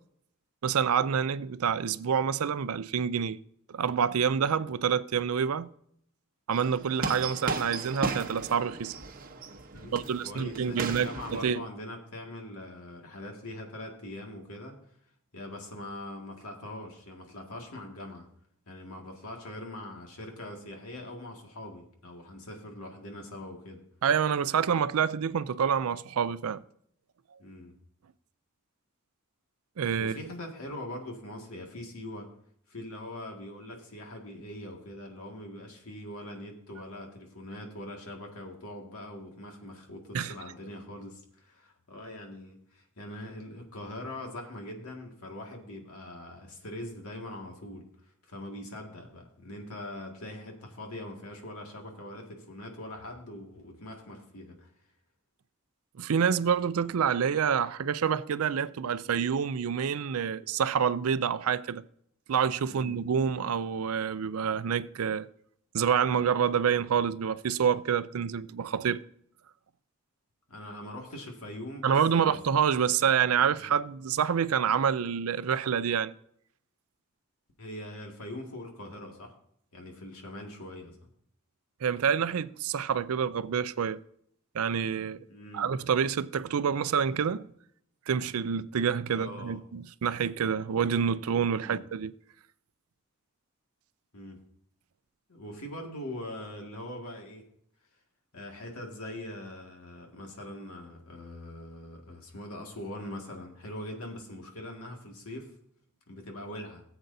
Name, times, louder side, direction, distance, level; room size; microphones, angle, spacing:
voice 1, 0.6-3.4 3.7-5.7 6.5-8.9 9.9-11.7 24.0-26.6 29.8-30.2 40.1-40.3 56.0-61.8 62.3-65.3 65.7-69.0 71.8-76.1 81.8-84.0 84.5-85.2 85.5-87.5 88.1-92.1, right 7 dB, 75° right, 0.4 m, -27 dB
sound 1, 6.5-11.5, right 3 dB, 40° right, 0.9 m, -36 dB
voice 2, 9.7-14.8 15.3-18.3 18.7-23.8 27.4-27.7 30.0-32.3 32.7-47.9 48.2-54.7 62.7-63.0 70.5-72.4 73.5-73.7 77.6-79.3 79.7-81.0 85.3-85.7 89.1-89.6 91.6-91.9 94.1-94.4 95.3-97.4 98.3-105.5 106.1-106.8, left 1 dB, 75° left, 2.0 m, -42 dB
18.0 x 7.9 x 2.7 m
head